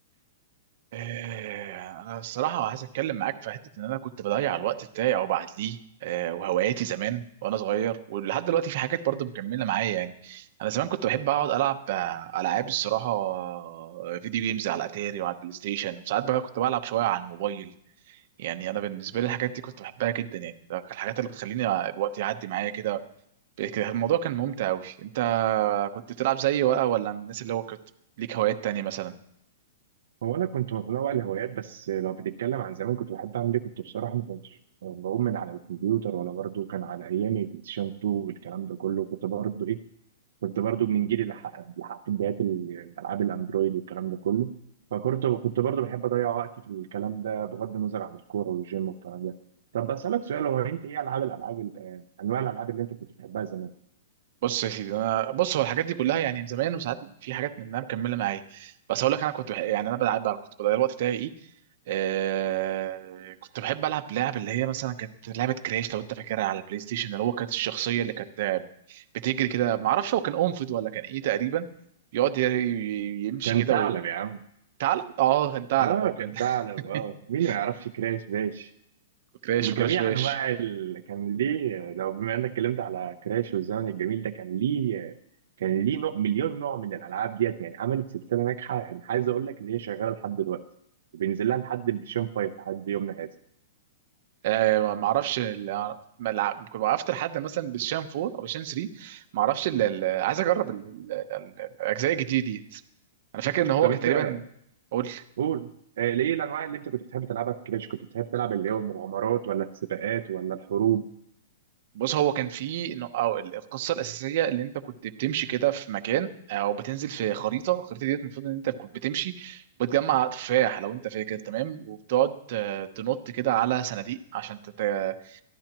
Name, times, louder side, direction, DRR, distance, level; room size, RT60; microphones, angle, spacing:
voice 1, 0.9-17.7 18.4-23.0 23.6-27.8 28.2-29.1 54.4-61.3 61.9-68.6 68.9-71.7 72.1-73.9 74.8-76.5 77.4-77.5 79.4-80.4 94.4-102.8 103.3-104.4 104.9-105.2 111.9-125.4, right 12 dB, 50° right, 7 dB, 1.0 m, -28 dB
voice 2, 30.2-39.8 40.4-44.5 44.9-49.4 49.7-52.9 53.2-53.7 73.4-74.4 75.8-78.7 79.6-85.2 85.6-90.6 91.1-93.3 103.8-104.4 105.4-105.7 106.0-111.1, right 10 dB, 70° right, 4 dB, 0.7 m, -29 dB
22.5 x 14.5 x 3.0 m, 0.75 s
hypercardioid pair, 165°, 0 cm